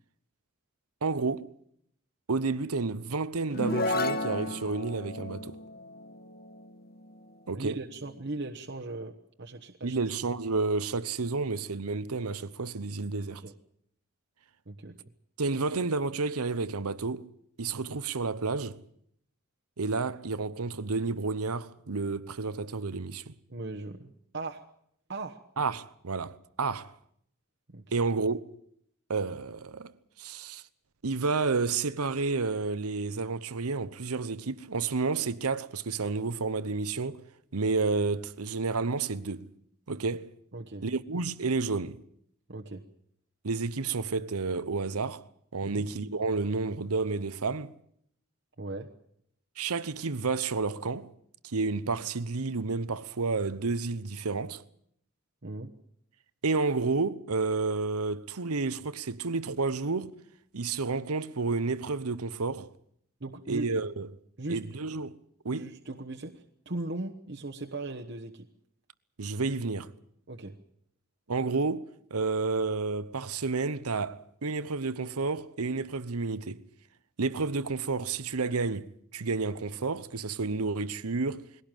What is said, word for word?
En gros, au début, tu as une vingtaine d'aventuriers qui arrivent sur une île avec un bateau. Ok? L'île, elle change, l'île, elle change euh, à chaque, à L'île, chaque elle saison. change euh, chaque saison, mais c'est le même thème à chaque fois, c'est des îles désertes. Ok, ok, ok. Tu as une vingtaine d'aventuriers qui arrivent avec un bateau, ils se retrouvent sur la plage, et là, ils rencontrent Denis Brognard, le présentateur de l'émission. Ouais, je... Ah! Ah! Ah, voilà. Ah. Et en Ok. gros, euh, il va euh, séparer euh, les aventuriers en plusieurs équipes. En ce moment, c'est quatre parce que c'est un nouveau format d'émission, mais euh, t- généralement, c'est deux. OK? Ok. Les rouges et les jaunes. Ok. Les équipes sont faites euh, au hasard, en Mhm. équilibrant le nombre d'hommes et de femmes. Ouais. Chaque équipe va sur leur camp, qui est une partie de l'île ou même parfois euh, deux îles différentes. Mhm. Et en gros, euh, tous les, je crois que c'est tous les trois jours, ils se rencontrent pour une épreuve de confort. Donc, Et, le, euh, et juste, deux jours. Oui, juste te couper dessus. Tout le long, ils sont séparés, les deux équipes. je vais y venir. Ok. En gros, euh, par semaine, tu as une épreuve de confort et une épreuve d'immunité. L'épreuve de confort, si tu la gagnes, tu gagnes un confort, que ce soit une nourriture,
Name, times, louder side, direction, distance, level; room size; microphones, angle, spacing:
voice 1, 1.0-1.5 2.3-5.6 7.5-7.8 9.8-13.4 15.4-17.3 17.6-18.8 19.8-23.3 25.6-26.9 27.9-28.4 29.1-29.9 30.2-30.6 31.0-37.2 37.5-39.5 39.9-40.3 40.8-42.0 43.4-45.2 45.5-47.7 49.6-51.1 51.4-54.6 56.4-60.1 60.5-62.7 63.5-64.1 64.5-65.1 65.4-65.7 69.2-69.9 71.3-76.6 77.2-81.5, right 4 dB, 85° right, 0.9 m, -30 dB
sound 1, 3.5-7.1, left 2 dB, 45° left, 1.3 m, -33 dB
voice 2, 7.5-10.0 13.4-13.5 14.7-15.0 23.5-24.6 25.1-25.4 27.7-28.0 40.5-40.8 42.5-42.8 45.6-45.9 48.6-48.9 55.4-55.7 63.2-63.7 64.4-64.6 65.5-68.5 70.3-70.5, right 2 dB, 50° right, 1.2 m, -38 dB
21.5 x 17.0 x 9.1 m
head